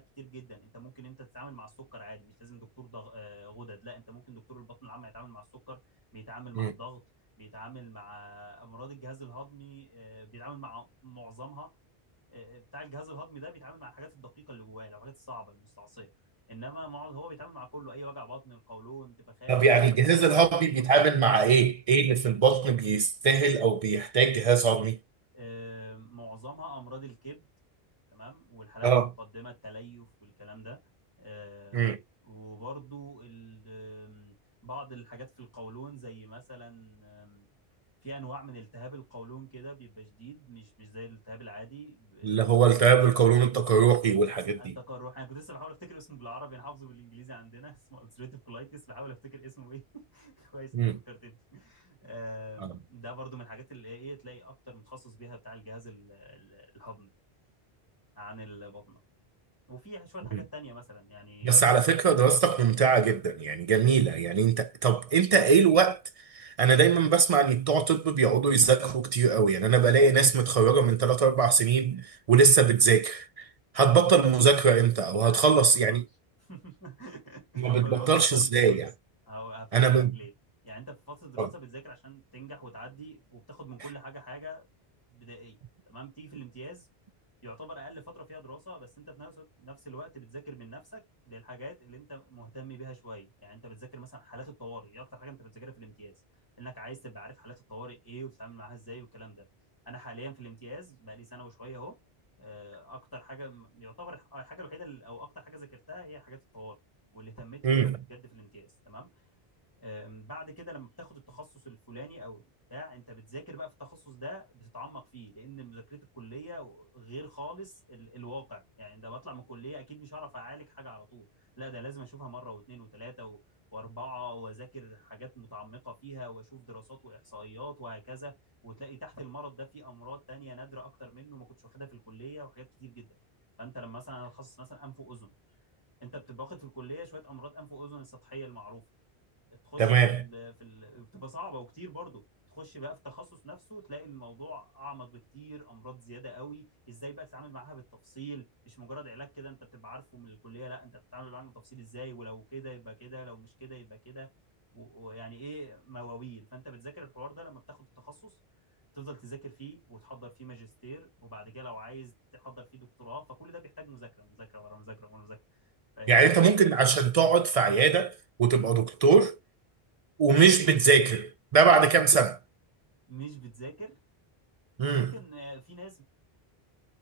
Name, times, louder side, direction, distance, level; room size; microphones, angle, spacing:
voice 1, 0.0-5.8 6.1-7.0 7.4-11.7 12.3-16.1 16.5-20.5 25.3-27.4 28.1-30.8 31.2-32.0 32.2-34.4 34.6-37.5 38.0-42.4 44.6-57.1 58.2-59.0 59.7-61.8 75.2-76.0 76.4-78.8 79.3-80.3 80.6-84.7 85.1-85.6 85.9-86.9 87.4-96.1 96.6-99.4 99.9-102.0 102.4-106.8 107.1-109.1 109.8-121.3 121.6-123.4 123.7-128.4 128.6-133.1 133.6-135.3 136.0-138.8 139.6-142.2 142.5-154.3 154.7-158.3 158.9-165.4 166.0-166.2 173.1-174.0 175.0-176.0, right 1 dB, 20° left, 2.2 m, -44 dB
voice 2, 19.5-25.0 28.8-29.1 31.7-32.0 42.2-44.6 50.7-50.9 61.4-66.0 66.3-73.5 73.7-76.0 77.6-78.9 79.7-80.1 81.4-81.5 107.6-108.0 139.8-140.2 166.1-169.4 170.2-172.4 174.8-175.1, right 6 dB, 55° right, 0.4 m, -22 dB
3.5 x 2.9 x 2.8 m
omnidirectional pair, 1.0 m